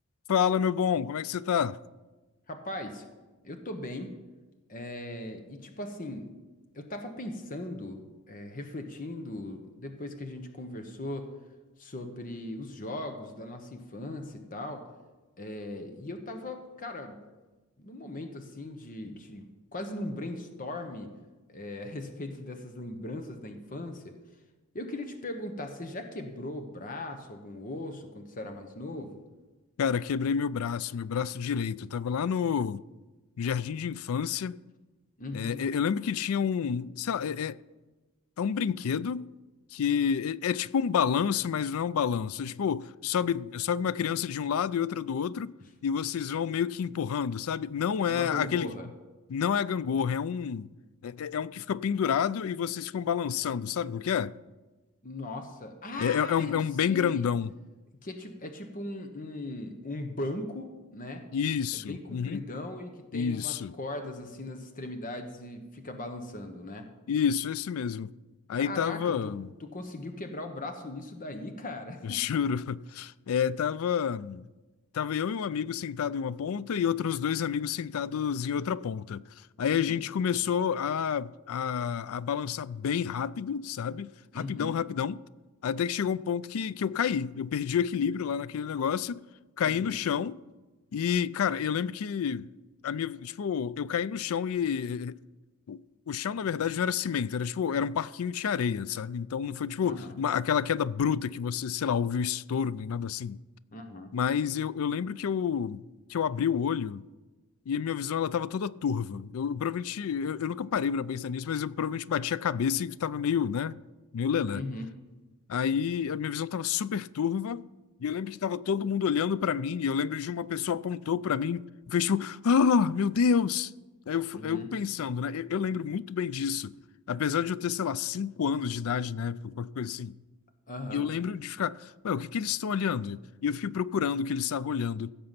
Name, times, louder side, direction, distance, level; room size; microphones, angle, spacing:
voice 1, 0.3-1.8 29.8-32.8 33.4-34.6 35.3-37.6 38.4-39.3 39.7-45.5 45.8-48.7 49.3-50.7 51.0-54.4 56.0-57.5 61.3-62.4 63.1-63.7 67.1-68.1 68.5-69.5 72.0-74.4 74.9-79.2 79.6-85.2 85.6-89.2 89.6-90.4 90.9-92.5 92.8-95.1 95.7-95.8 96.1-103.4 104.1-105.8 106.1-107.0 107.7-113.8 114.1-114.6 115.5-117.7 118.0-123.7 124.1-126.7 127.1-130.2 130.9-135.1, left 7 dB, 70° left, 0.4 m, -29 dB
voice 2, 2.5-3.1 3.4-4.1 4.7-6.3 6.7-11.3 11.8-14.8 15.4-17.2 17.8-21.1 21.5-24.1 24.7-29.2 35.2-35.7 48.1-48.9 55.0-57.3 58.0-61.2 61.7-66.9 68.6-69.3 69.6-72.4 79.7-80.0 84.3-84.8 89.6-90.0 99.8-100.2 103.7-104.1 114.5-114.9 124.3-124.7 130.7-131.0, left 1 dB, 40° left, 1.1 m, -39 dB
15.5 x 6.8 x 5.8 m
head